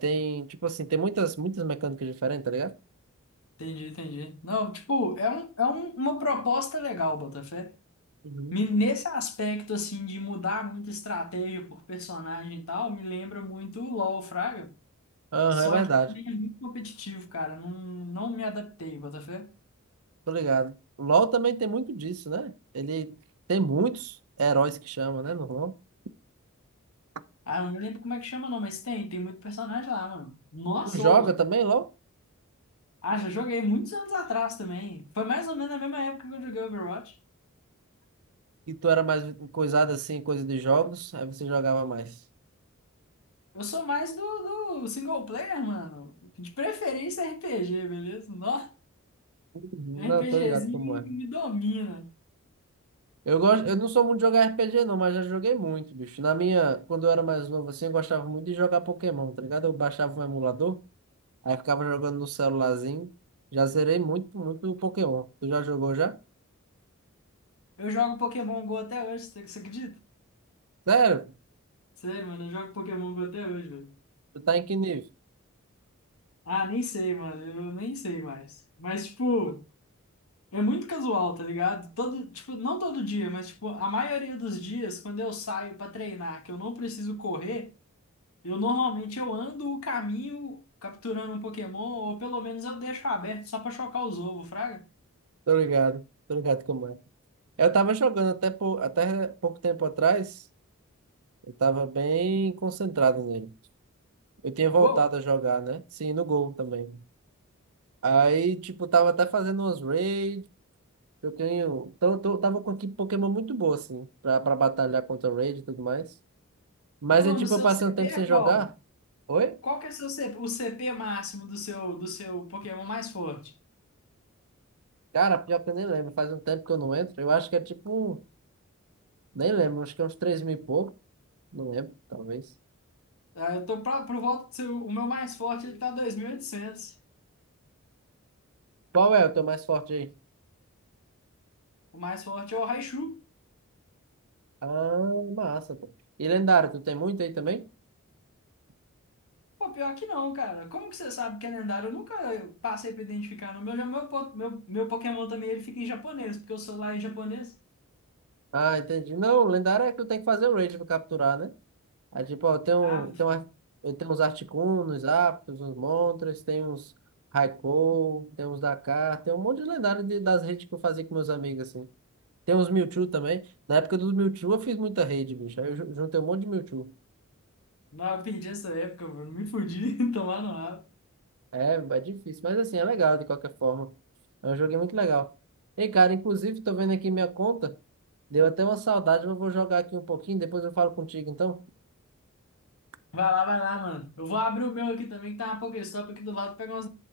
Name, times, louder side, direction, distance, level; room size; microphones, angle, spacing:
voice 1, 0.0-2.7 8.2-8.6 15.3-16.1 20.3-23.2 23.5-25.7 30.9-31.9 38.7-42.1 49.6-51.0 53.3-60.8 61.4-63.1 63.5-66.2 70.9-71.3 74.3-75.1 95.5-96.0 96.3-97.0 97.6-100.3 101.6-103.5 104.4-107.0 108.0-110.4 111.2-116.1 117.0-118.7 119.3-119.6 125.1-128.2 129.4-130.9 131.5-132.4 138.9-140.1 144.6-145.8 146.2-147.6 158.5-161.5 162.1-163.5 163.8-166.8 167.3-171.9 172.5-176.9 181.5-183.9 184.4-185.3 185.8-187.7 188.3-191.6, right 5 dB, 90° right, 0.7 m, -26 dB
voice 2, 3.6-7.7 8.5-14.7 15.5-19.5 27.5-31.3 33.0-37.1 43.5-48.7 49.9-52.1 67.8-70.0 72.0-73.9 76.5-79.6 80.5-87.7 88.4-94.8 104.6-105.0 117.2-118.6 119.6-123.5 133.3-136.9 141.9-143.2 149.6-157.5 162.8-163.2 177.9-180.8 193.1-196.9, left 2 dB, 80° left, 1.4 m, -31 dB
10.5 x 3.8 x 4.9 m
head